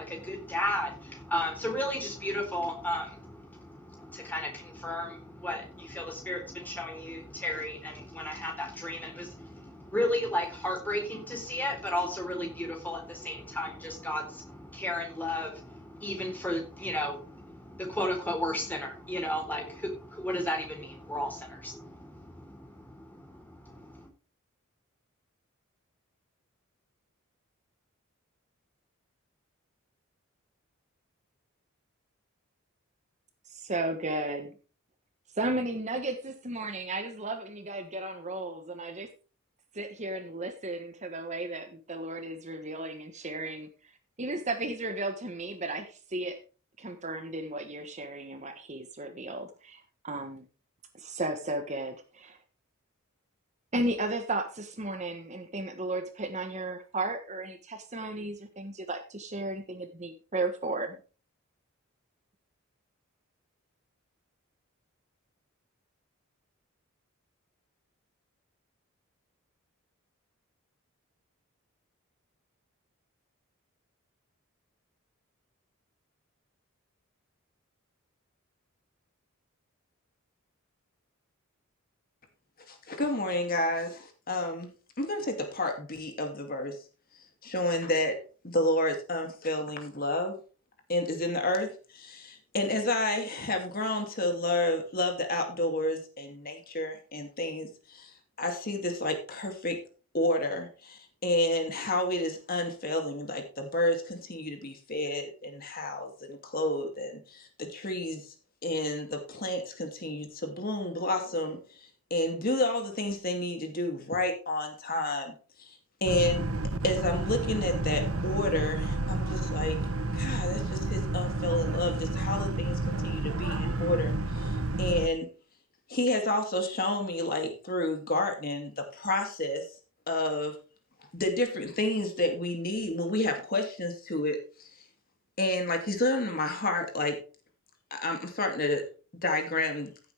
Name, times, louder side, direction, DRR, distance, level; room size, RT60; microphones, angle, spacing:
voice 1, 0.0-24.1, left 1 dB, 10° left, 2 dB, 3.9 m, -34 dB
voice 2, 33.5-34.5 35.3-39.1 39.7-43.7 44.2-46.4 46.8-50.4 50.9-52.4 53.7-61.0, right 2 dB, 30° right, 7 dB, 1.2 m, -34 dB
voice 3, 82.7-84.7 85.0-86.8 87.4-88.2 88.4-90.4 90.9-99.8 100.1-108.3 108.6-116.5 116.8-119.8 120.1-125.3 125.9-129.7 130.1-130.6 131.1-134.7 135.4-137.2 137.9-138.8 139.2-139.9, left 1 dB, 40° left, 4 dB, 2.6 m, -30 dB
Boat Water vehicle, 116.1-125.1, right 2 dB, 80° right, 1.2 m, -31 dB
16.0 x 8.1 x 3.5 m, 0.35 s
head